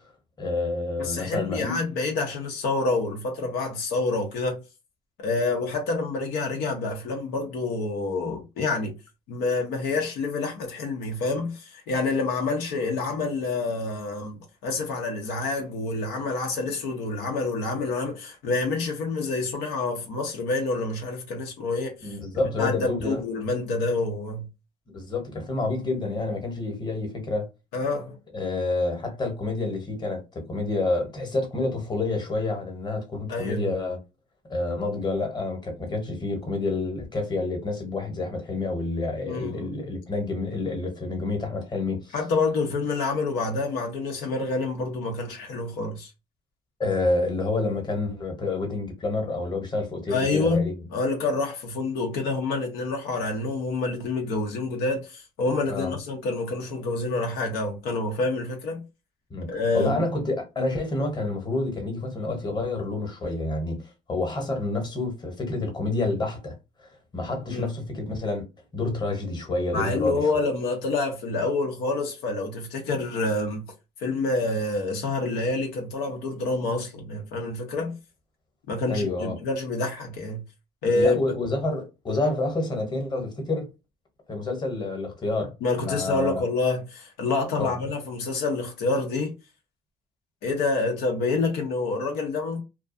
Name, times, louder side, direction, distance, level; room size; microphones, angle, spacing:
voice 1, 0.4-1.8 22.0-23.2 24.9-27.5 28.3-34.0 34.5-42.1 46.8-50.8 55.7-55.9 59.3-59.5 59.7-63.8 64.1-66.5 67.1-68.5 68.7-70.2 78.9-79.3 80.9-83.7 84.3-86.3 87.6-87.7, left 2 dB, 25° left, 1.1 m, -28 dB
voice 2, 1.0-4.6 5.2-9.0 9.3-22.2 22.6-24.5 27.7-28.2 33.3-33.7 39.3-39.7 42.1-46.1 50.1-58.8 59.5-60.0 67.5-67.7 69.7-73.6 74.0-78.0 78.7-80.4 80.8-81.2 85.6-89.3 90.4-92.6, left 3 dB, 90° left, 0.8 m, -27 dB
2.4 x 2.2 x 2.5 m
cardioid pair, 100°, 16 cm